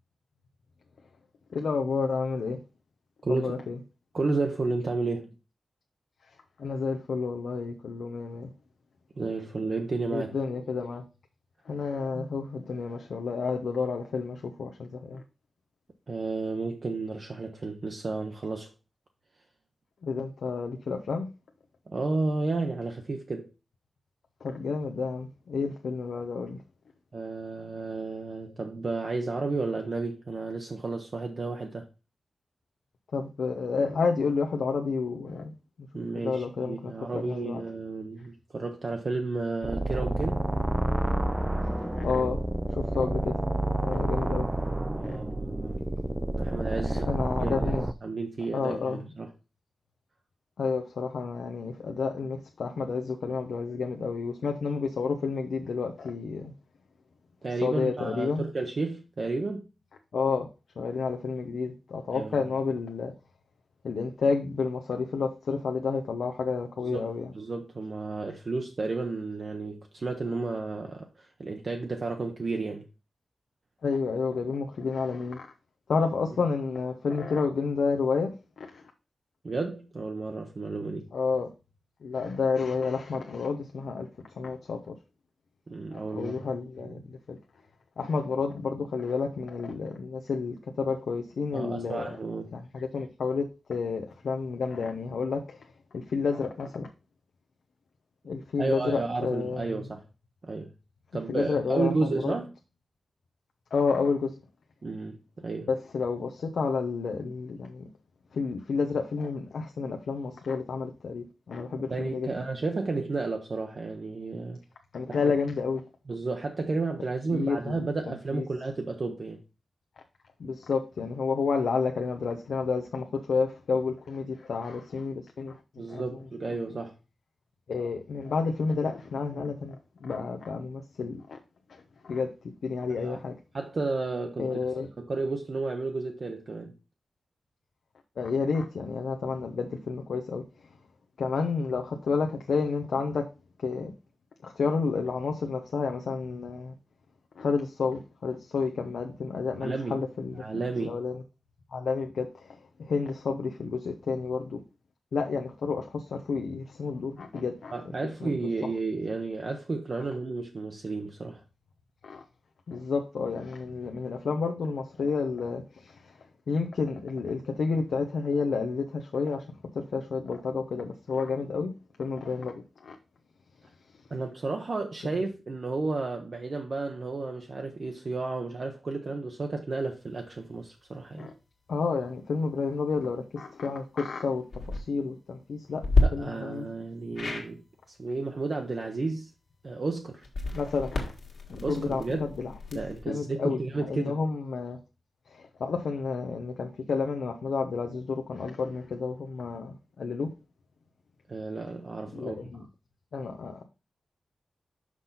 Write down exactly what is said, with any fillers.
ايه الاخبار؟ عامل ايه؟ كله ت... اخبارك ايه؟ كله زي الفل، انت عامل ايه؟ انا زي الفل والله، كله مية مية. زي الفل، ايه الدنيا ايه معاك؟ الدنيا كده معاك؟ انا هو في الدنيا ماشية والله، قاعد بدور على فيلم اشوفه عشان زهقان. آه ممكن نرشح لك فيلم لسه مخلصه. ايه ده، انت ليك في الافلام؟ اه يعني على خفيف كده. طب جامد ده يا عم. ايه الفيلم بقى ده؟ قولي. آه طب عايز عربي ولا اجنبي؟ انا لسه مخلص واحد ده واحد ده. طب آه، عادي قولي واحد عربي ونشوف ده، ولو كده ماشي، ممكن ادخل في اجنبي عربي. بعده. آه، اتفرجت على فيلم آه كيرة والجن. اه، شفته قبل كده. آه، جامد اوي. آه احمد عز انا وولاد عجبني. عز عاملين فيه اداء اه جامد اه. بصراحة. ايوه بصراحة انا يعني في اداء الميكس بتاع احمد عز وكريم عبد العزيز جامد اوي، وسمعت انهم بيصوروا فيلم جديد دلوقتي في تقريبا السعودية مع تقريبا. تركي آل الشيخ تقريبا. اه، شغالين على فيلم جديد، اتوقع ان ايوه، هو بالانتاج بالمصاريف اللي هتتصرف عليه ده هيطلعوا حاجة قوية بالظبط اوي يعني. بالظبط، هما الفلوس تقريبا. يعني كنت سمعت ان هما الانتاج دافع رقم كبير يعني. ايوه ايوه، جايبين مخرجين عالميين. تعرف اصلا ان فيلم كيرة والجن ده رواية؟ بجد اول مره اعرف المعلومه دي. اه. لا، ده رواية لأحمد مراد اسمها ألف وتسعمية وتسعتاشر. مم، اول مره حولوها أعرف. ل- لفيلم. أحمد مراد برضو خلي بالك من ال- الناس الكتبة الكويسين اه اسمع اللي عنه. يعني حاجاتهم اتحولت آه، أفلام جامدة يعني. هقول لك الفيل الأزرق مثلا. الفيل ايوه ايوه الأزرق عارف ال... ايوه آه، صح. ايوه. طب الفيل الأزرق رواية اول لأحمد جزء مراد. صح. اه، أول جزء. امم ايوه. بس لو بصيت على ال... ال... يعني في الفيل الأزرق فيلم من أحسن الأفلام المصرية اللي اتعملت تقريبا. أنا بحب الفيلم ده يعني ك... جدا. انا شايفها كانت نقله بصراحه يعني. آه، كانت نقلة احمد جامدة أوي. بالظبط، حتى كريم عبد العزيز من تفكير بعدها بدأ افلامه كلها وتنفيذ. تبقى توب يعني. بالظبط يعني هو هو اللي علق كريم عبد العزيز. كريم عبد العزيز كان محطوط شوية في جو الكوميدي بتاع بسيوني بسيوني بالظبط، عزومي. ايوه صح. إيه، من بعد الفيلم ده لأ، اتنقل نقلة تانية. بقى بقى ممثل بجد يتبني عليه أي حاجة. حتى كنت إيه. لسه قارئ بوست ان هم يعملوا الجزء التالت كمان. يا ريت يعني، أنا أتمنى بجد، الفيلم كويس أوي. كمان لو خدت بالك هتلاقي إن أنت عندك إيه، اختيار ال- العناصر نفسها يعني مثلا آه، خالد الصاوي خالد الصاوي كان مقدم أداء ملوش عالمي، حل في ال- في الجزء عالمي. الأولاني. عالمي بجد. هند صبري في الجزء التاني برضو. لا يعني اختاروا أشخاص يعرفوا يرسموا الدور بجد. عرفوا يرسموا ي... الدور صح. ي- يعني عرفوا يقنعونا ان هم مش ممثلين بصراحة. بالظبط اه، يعني من, من الأفلام برضو المصرية اللي يمكن ال- الكاتيجوري بتاعتها هي اللي قللتها شوية عشان خاطر فيها شوية بلطجة وكده، بس هو جامد قوي فيلم إبراهيم الأبيض. انا بصراحة شايف ان هو بعيدا بقى ان هو مش عارف ايه صياعة ومش عارف كل الكلام ده، بس هو كانت نقلة في الاكشن في مصر بصراحة يعني. اه يعني فيلم إبراهيم الأبيض لو ركزت فيه على القصة والتفاصيل والتنفيذ، لا لا فيلم آه يعني اسمه ايه، محمود عبد العزيز، آه اوسكار. مثلا الدور اوسكار بتاع محمود بجد. عبد لا العزيز انت جامد ازاي كنت قوي، جامد مع كده؟ انهم آه، تعرف ان ان كان في كلام ان محمود عبد العزيز دوره كان اكبر من كده وهم قللوه. آه لا لا اعرف اول لان مرة. انا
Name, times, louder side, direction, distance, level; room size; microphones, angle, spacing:
voice 1, 1.5-2.6 3.3-3.8 6.2-8.5 10.1-11.0 11.6-15.2 20.0-21.3 24.4-26.6 33.1-35.5 36.2-37.6 41.6-42.4 42.7-43.3 43.7-44.5 45.0-45.2 46.8-47.9 48.5-49.1 50.6-56.5 57.6-58.4 60.1-60.5 60.8-63.1 63.8-67.3 73.8-75.5 75.9-78.9 81.1-81.5 82.0-84.9 85.9-87.4 88.0-92.2 92.5-96.9 98.2-99.6 101.3-102.3 103.7-104.3 105.7-107.9 108.3-112.3 114.9-115.8 117.3-118.5 120.4-125.6 125.9-126.8 127.7-131.4 131.7-132.3 132.6-133.4 134.4-134.9 138.2-140.8 141.2-143.2 143.6-143.9 144.4-146.7 147.3-151.2 151.7-154.6 155.1-157.7 158.2-158.3 162.0-162.3 162.7-171.7 172.0-173.0 173.9-174.0 181.2-181.3 181.7-184.4 184.7-185.8 186.1-186.7 187.2-187.3 190.5-191.1 191.5-192.8 193.1-194.8 195.3-200.3 202.1-202.6 203.1-203.6, left 5 dB, 85° left, 0.7 m, -30 dB
voice 2, 3.2-3.5 4.1-5.3 9.2-10.4 12.1-12.3 16.1-18.7 21.9-23.5 27.1-31.9 35.9-40.5 44.9-45.8 46.1-47.1 47.4-47.7 48.0-49.3 57.4-59.7 62.1-62.3 66.8-67.0 67.3-72.9 79.4-81.1 85.7-86.3 86.8-87.0 91.5-92.5 98.6-100.0 100.4-100.7 101.1-102.5 104.8-105.7 111.9-114.6 116.1-119.4 125.8-126.9 133.0-133.2 133.5-134.5 135.0-136.8 149.6-150.0 150.4-151.0 157.7-161.4 174.1-181.3 186.0-189.3 189.6-190.2 191.6-192.3 192.7-194.1 201.3-202.4, right 3 dB, 40° right, 0.7 m, -32 dB
sound 1, 39.6-47.9, right 1 dB, 10° right, 0.3 m, -29 dB
sound 2, 184.4-184.8 185.8-186.0 187.1-187.5 190.2-193.0, left 3 dB, 55° left, 1.7 m, -29 dB
6.1 x 5.6 x 3.9 m
wide cardioid pair, 175°, 0 cm